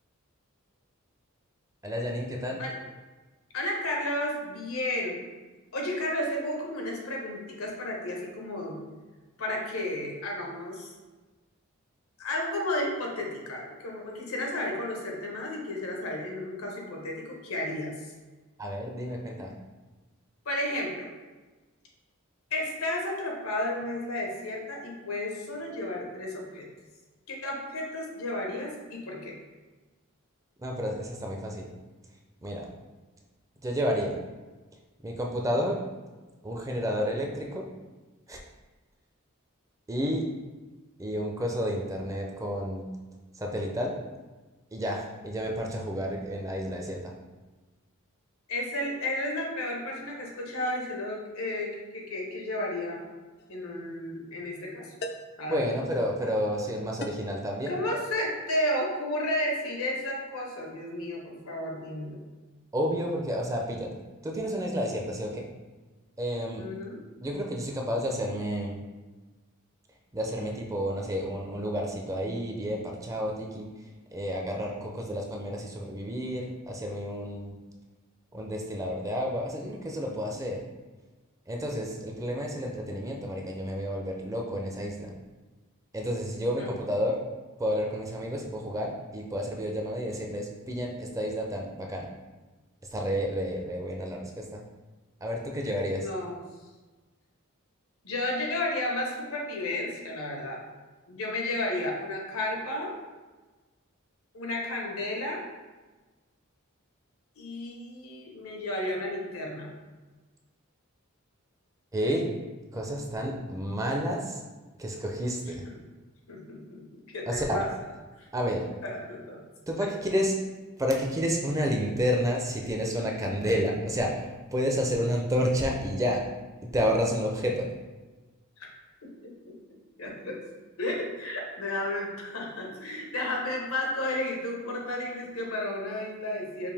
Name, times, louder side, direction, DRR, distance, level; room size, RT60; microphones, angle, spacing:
voice 1, 1.8-2.6 18.6-19.5 30.6-31.7 32.4-32.7 33.6-34.2 35.0-35.8 36.4-37.7 38.3-38.4 39.9-40.3 41.0-42.9 43.4-43.9 44.7-47.1 55.5-57.8 62.7-65.4 66.2-66.7 67.2-68.8 70.1-73.7 74.1-77.6 78.3-80.6 81.5-85.1 85.9-87.2 87.6-92.1 92.9-94.6 95.2-96.1 111.9-112.3 112.7-114.4 114.8-115.7 117.3-117.6 118.3-118.6 119.7-120.3 120.8-126.3 126.6-127.7, equal, 15° right, 0 dB, 0.4 m, -30 dB
voice 2, 3.5-5.2 5.7-8.8 9.4-10.9 12.2-17.9 20.4-21.1 22.5-26.7 27.3-29.3 48.5-53.1 53.5-54.9 55.4-55.6 57.7-62.2 66.6-67.0 86.5-86.7 95.9-96.4 98.0-100.6 101.1-102.9 104.3-105.4 107.4-109.7 115.6-115.7 116.3-117.7 118.2-118.3 118.8-119.4 123.0-123.5 129.7-130.4 130.8-136.7, left 1 dB, 90° left, 0 dB, 1.0 m, -32 dB
Buttons Sci-Fi (Multi One Shot), 53.4-53.6 55.0-55.4 57.0-57.4, left 1 dB, 50° left, 0.4 m, -38 dB
5.1 x 2.6 x 3.4 m, 1.2 s
head